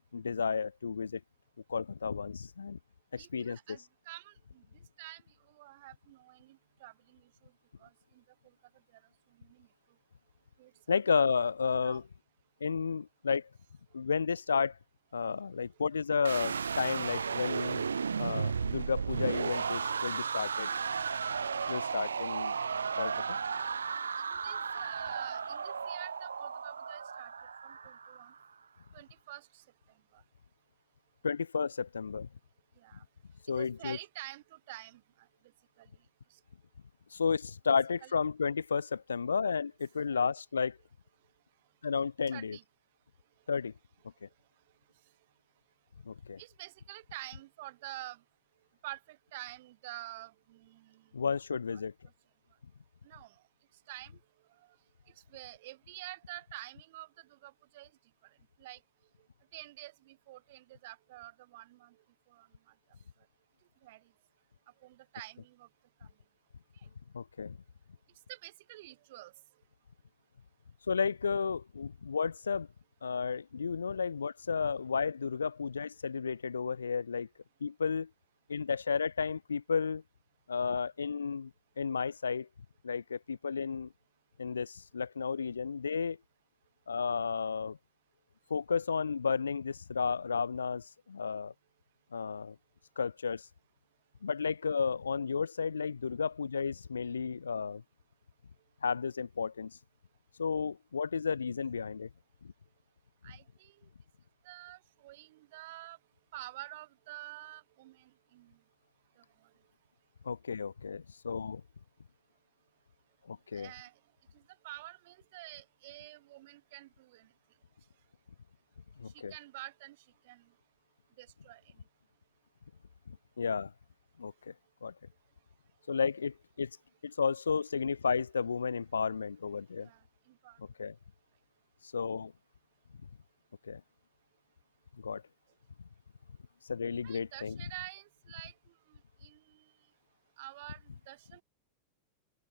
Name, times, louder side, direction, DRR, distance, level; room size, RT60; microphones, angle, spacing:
voice 1, 0.1-1.2 1.7-2.8 3.1-3.8 10.9-12.1 12.6-13.5 13.9-14.8 15.1-17.9 18.2-20.7 21.7-22.5 23.0-23.4 31.2-32.3 33.5-34.0 37.1-40.8 41.8-42.6 43.5-43.7 44.2-44.3 46.0-46.4 51.1-51.9 67.1-67.6 70.9-72.7 73.0-77.3 77.6-78.1 78.5-80.0 80.5-81.5 81.8-82.5 82.8-83.9 84.4-86.2 86.9-87.8 88.5-91.5 92.1-92.6 93.0-93.5 94.2-97.8 98.8-99.8 100.4-102.1 102.4-102.5 110.2-111.6 113.3-113.7 119.0-119.3 123.1-123.7 124.2-124.5 124.8-124.9 125.9-126.7 127.0-129.9 130.6-131.0 131.8-132.3 133.6-133.8 135.0-135.2 136.7-137.6, left 5 dB, 75° left, 0.6 m, -32 dB
voice 2, 3.2-4.6 5.0-5.2 5.5-7.5 7.8-8.2 9.4-9.7 10.6-11.0 11.8-12.0 24.3-27.3 27.6-28.3 28.9-29.6 30.1-30.2 32.8-33.0 33.5-35.3 35.8-35.9 38.0-38.1 40.1-40.3 42.3-42.6 46.4-48.2 48.8-51.1 53.0-53.3 53.9-54.1 55.3-57.9 58.6-58.8 59.5-62.0 62.3-62.5 63.8-64.0 64.8-65.7 66.0-66.1 68.3-69.3 76.3-76.4 103.2-103.7 104.4-106.0 106.3-108.6 113.5-113.9 114.3-117.3 119.3-120.0 120.2-120.4 121.2-121.6 129.8-130.0 130.3-130.6 137.0-138.5 138.9-139.6 140.4-141.4, right 17 dB, 55° right, 7.4 m, -48 dB
sound 1, 16.2-28.3, right 6 dB, 70° right, 1.6 m, -34 dB
open air
figure-of-eight pair, 90°, 0 cm